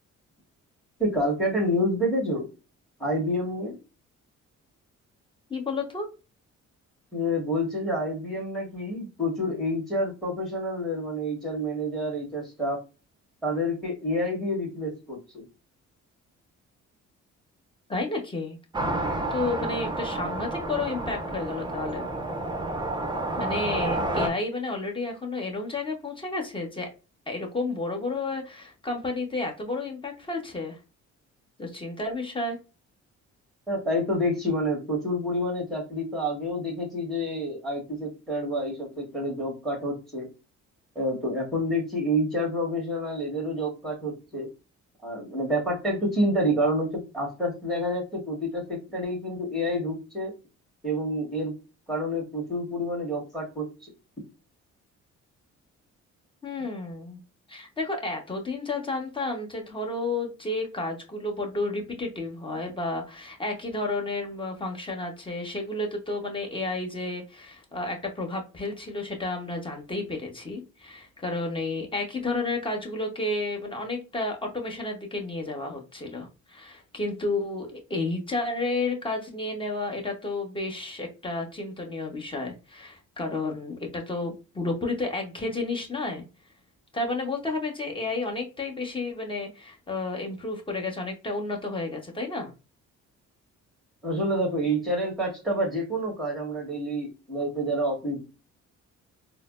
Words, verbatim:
এই কালকে একটা নিউজ দেখেছো আইবিএম নিয়ে? কি বলতো? এ, বলছে যে আইবিএম নাকি প্রচুর এইচআর প্রফেশনালদের, মানে এইচআর ম্যানেজার, এইচআর স্টাফ, তাদেরকে এআই দিয়ে রিপ্লেস করছে। তাই নাকি? তো মানে একটা সাংঘাতিক বড় ইম্প্যাক্ট হয়ে গেল তাহলে। মানে এআই মানে অলরেডি এখনো এরকম জায়গায় পৌঁছে গেছে যে এরকম বড় বড় কোম্পানিতে এত বড় ইম্প্যাক্ট ফেলছে, তো চিন্তার বিষয়। হ্যাঁ, তাই তো দেখছি, মানে প্রচুর পরিমাণে চাকরি তো আগেও দেখেছি যে আইটি সেক্টর বা এইসব সেক্টরে জব কাট হচ্ছে। আহ, তো এখন দেখছি এইচআর প্রফেশনাল এদেরও জব কাট হচ্ছে। আর মানে ব্যাপারটা একটু চিন্তারই, কারণ হচ্ছে আস্তে আস্তে দেখা যাচ্ছে প্রতিটা সেক্টরেই কিন্তু এআই ঢুকছে এবং এর কারণে প্রচুর পরিমাণে জব কাট হচ্ছে। হুম। দেখো, এতদিন যা জানতাম যে ধরো যে কাজগুলো বড্ড রিপিটেটিভ হয় বা একই ধরনের ফাংশন আছে সেগুলোতে তো মানে এআই যে আহ, একটা প্রভাব ফেলছিল সেটা আমরা জানতেই পেরেছি। কারণ এই একই ধরনের কাজগুলোকে মানে অনেকটা অটোমেশনের দিকে নিয়ে যাওয়া হচ্ছিল। কিন্তু এইচআর এর কাজ নিয়ে নেওয়া এটা তো বেশ একটা চিন্তনীয় বিষয়। কারণ এটা তো পুরোপুরি তো একঘেয়ে জিনিস নয়। তার মানে বলতে হবে যে এআই অনেকটাই বেশি মানে ইমপ্রুভ করে গেছে, অনেকটা উন্নত হয়ে গেছে, তাই না? আসলে দেখো, এইচআর এর কাজটা বা যে কোনো কাজ আমরা ডেইলি লাইফে যারা অফিস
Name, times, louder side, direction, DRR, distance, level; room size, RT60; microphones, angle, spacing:
voice 1, 1.0-2.5 3.0-3.8 7.1-12.8 13.4-15.4 33.7-40.3 41.0-44.5 45.0-50.3 50.8-51.5 51.9-53.9 94.0-98.2, equal, ahead, -1 dB, 1.7 m, -28 dB
voice 2, 5.5-6.1 17.9-18.6 19.3-22.1 23.4-26.9 27.3-30.8 31.6-32.6 56.4-57.2 57.5-86.2 86.9-92.5, left 2 dB, 15° left, 1 dB, 1.0 m, -31 dB
sound 1, 18.7-24.3, right 2 dB, 15° right, 0.5 m, -30 dB
3.9 x 2.0 x 2.5 m, 0.30 s
cardioid pair, 90°, 30 cm